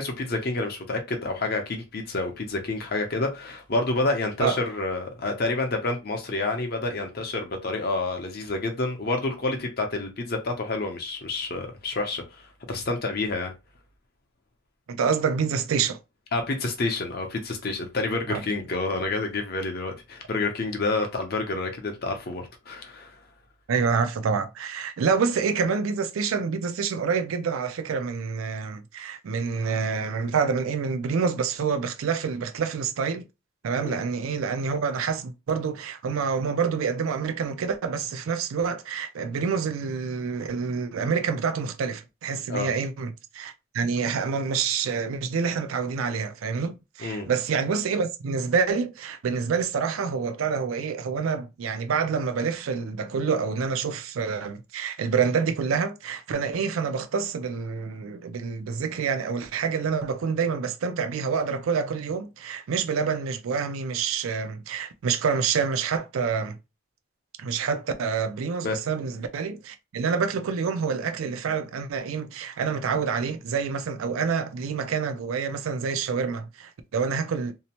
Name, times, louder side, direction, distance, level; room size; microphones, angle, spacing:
voice 1, 0.0-12.2 12.7-13.5 16.3-23.2 33.8-34.0 42.5-42.7 47.0-47.3 68.6-68.8, left 2 dB, 50° left, 0.7 m, -28 dB
voice 2, 14.9-16.0 18.3-18.4 23.7-33.2 33.6-66.6 67.4-77.5, right 5 dB, 85° right, 0.4 m, -27 dB
2.7 x 2.0 x 2.8 m
head